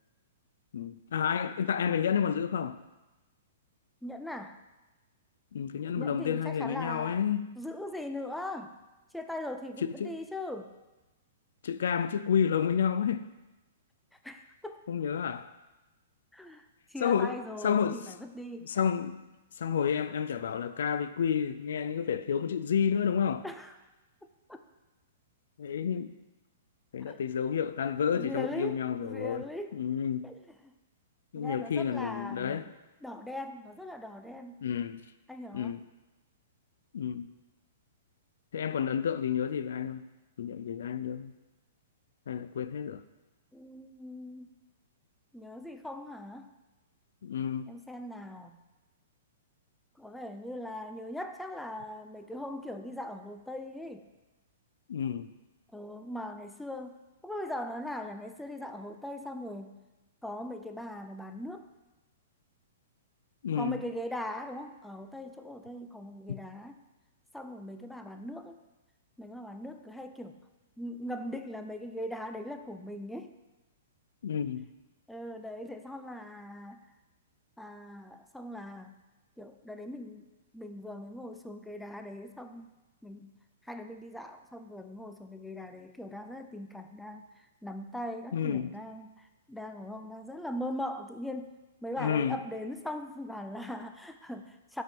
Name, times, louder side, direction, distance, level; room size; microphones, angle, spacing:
voice 1, 0.7-2.8 5.5-7.5 10.0-10.1 11.6-13.3 14.9-15.5 17.0-17.4 17.6-18.0 18.6-19.2 19.6-23.4 25.6-26.1 26.9-29.5 29.7-30.2 31.3-32.7 34.6-35.1 35.5-35.8 36.9-37.3 38.5-40.0 40.4-41.3 42.3-43.0 47.2-47.7 54.9-55.3 63.4-63.8 66.3-66.4 74.2-74.7 88.3-88.7 92.0-92.4, left 7 dB, 75° left, 0.3 m, -30 dB
voice 2, 4.0-4.6 5.9-7.2 7.6-8.8 9.1-10.7 14.1-14.8 16.3-18.7 23.4-23.7 24.5-24.6 27.1-27.2 28.1-29.8 30.2-30.7 31.3-32.6 33.0-34.6 35.3-35.8 43.5-44.6 45.3-46.5 47.7-48.6 50.0-54.0 55.7-59.7 60.2-61.7 63.6-66.8 67.3-68.6 69.2-70.4 70.8-73.3 75.1-76.8 77.6-78.9 79.4-82.7 83.0-83.3 83.6-91.6 91.8-94.8, left 1 dB, 5° left, 0.4 m, -40 dB
6.1 x 4.5 x 5.2 m
hypercardioid pair, 145°, 0 cm